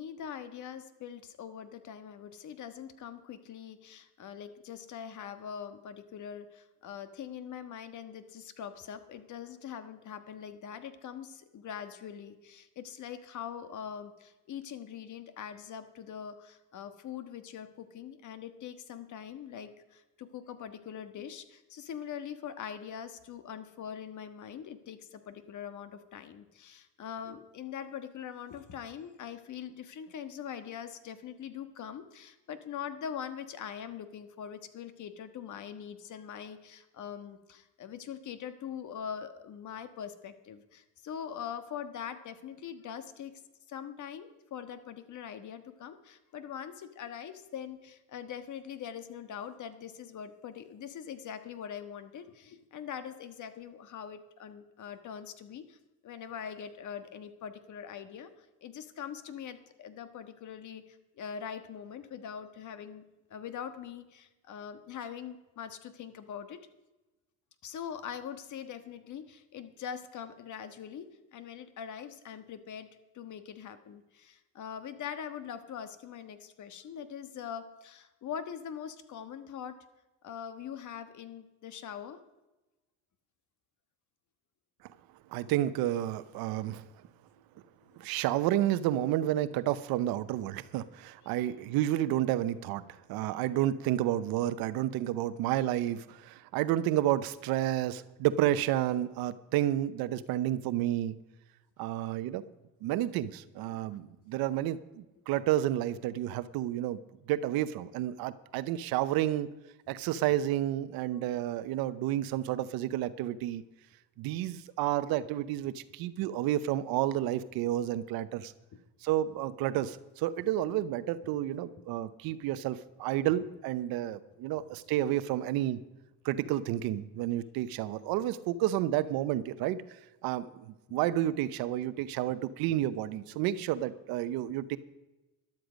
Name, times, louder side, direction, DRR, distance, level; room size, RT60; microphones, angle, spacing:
voice 1, 0.0-43.3 43.7-55.8 56.0-63.0 63.3-66.6 67.6-72.9 73.1-79.7 80.2-82.2 93.3-93.4 103.6-103.8 118.7-118.8 121.8-121.9, left 8 dB, 55° left, 10 dB, 1.5 m, -42 dB
voice 2, 85.3-86.9 88.0-101.2 101.8-102.4 102.8-107.0 107.3-109.5 109.9-113.6 114.2-118.5 119.0-125.8 126.2-129.8 130.2-134.8, right 13 dB, 75° right, 14 dB, 0.8 m, -30 dB
13.5 x 12.0 x 5.1 m, 1.0 s
cardioid pair, 105°, 36 cm